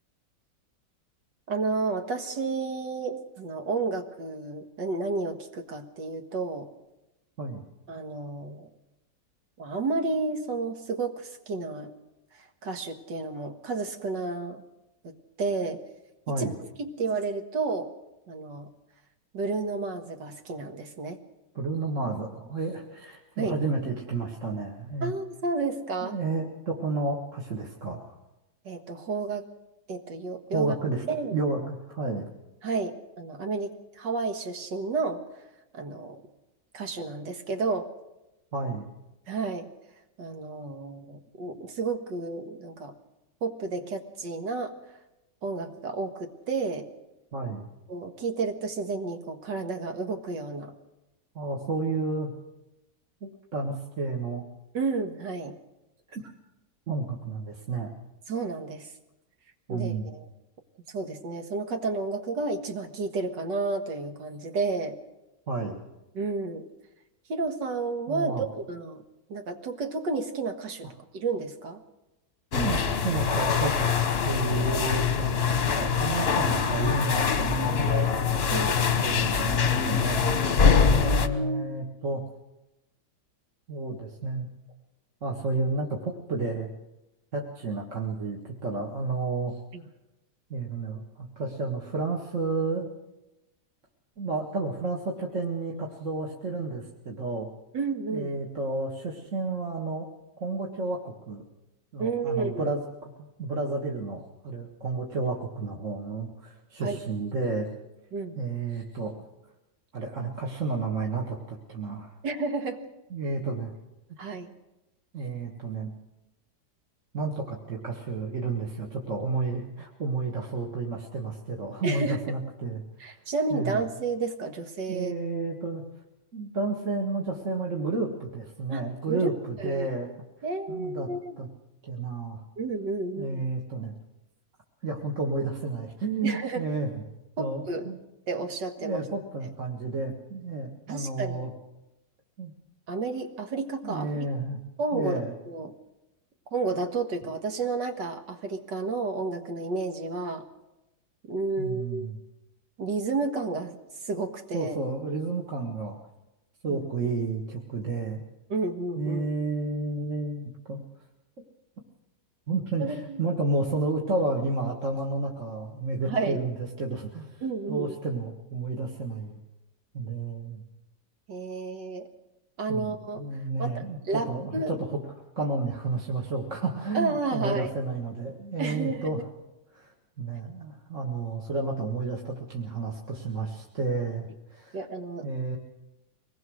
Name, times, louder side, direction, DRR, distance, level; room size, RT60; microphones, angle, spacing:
voice 1, 1.5-6.7 7.9-8.7 9.6-11.9 12.3-14.6 15.4-15.8 16.4-16.5 16.8-17.9 18.3-18.7 19.3-21.2 23.4-23.6 25.0-26.2 28.7-29.5 29.9-30.8 31.1-31.4 32.6-35.2 35.7-36.2 36.7-37.9 39.3-39.7 40.2-42.9 43.4-44.7 45.4-46.9 47.9-50.7 54.7-55.6 58.3-58.9 59.7-60.3 60.9-65.0 66.1-66.7 67.3-69.0 69.3-70.9 71.1-71.8 78.5-78.8 80.6-81.7 89.7-89.8 97.7-98.3 102.0-102.7 106.8-107.0 108.1-108.4 112.2-112.9 114.2-114.5 121.8-122.2 123.0-125.1 128.7-129.3 129.6-129.9 130.4-131.4 132.6-133.4 136.2-136.6 137.4-137.9 138.3-139.0 140.9-141.5 142.9-144.3 144.8-145.2 145.5-145.8 146.5-150.4 151.3-152.1 152.8-153.7 154.0-154.8 156.7-156.9 158.5-159.3 162.8-163.2 166.1-166.4 167.4-167.9 171.3-172.1 172.6-173.2 173.6-174.7 176.9-177.7 178.6-179.2 184.7-185.3, right 3 dB, 85° right, 6 dB, 2.3 m, -31 dB
voice 2, 21.6-25.1 26.0-28.1 30.5-31.0 31.3-32.3 38.5-38.9 47.3-47.7 51.4-52.3 53.2-54.5 56.1-56.2 56.9-57.9 59.7-60.1 65.5-65.8 68.1-68.4 72.5-73.7 74.2-75.3 75.7-78.1 79.0-80.3 81.0-82.2 83.7-84.5 85.2-86.7 87.3-89.6 90.5-92.9 94.2-97.5 98.1-100.1 100.4-101.4 101.9-107.7 108.4-109.1 109.9-112.1 113.1-113.7 115.1-115.9 117.1-122.8 123.1-123.2 123.5-123.8 124.9-125.8 126.3-130.1 130.7-131.1 131.4-131.5 131.8-132.4 133.2-133.9 134.8-136.9 137.4-138.0 138.8-141.5 142.4-142.5 143.8-144.6 144.9-145.3 151.6-152.2 154.5-156.0 156.6-158.2 159.0-160.8 162.5-167.4 167.7-169.4 169.9-170.6 172.7-172.9 173.1-179.2 179.7-184.8 185.2-185.6, right 3 dB, 45° right, -1 dB, 2.1 m, -31 dB
sound 1, 72.5-81.3, left 6 dB, 40° left, 1.0 m, -24 dB
24.0 x 20.0 x 6.4 m, 0.96 s
omnidirectional pair, 1.9 m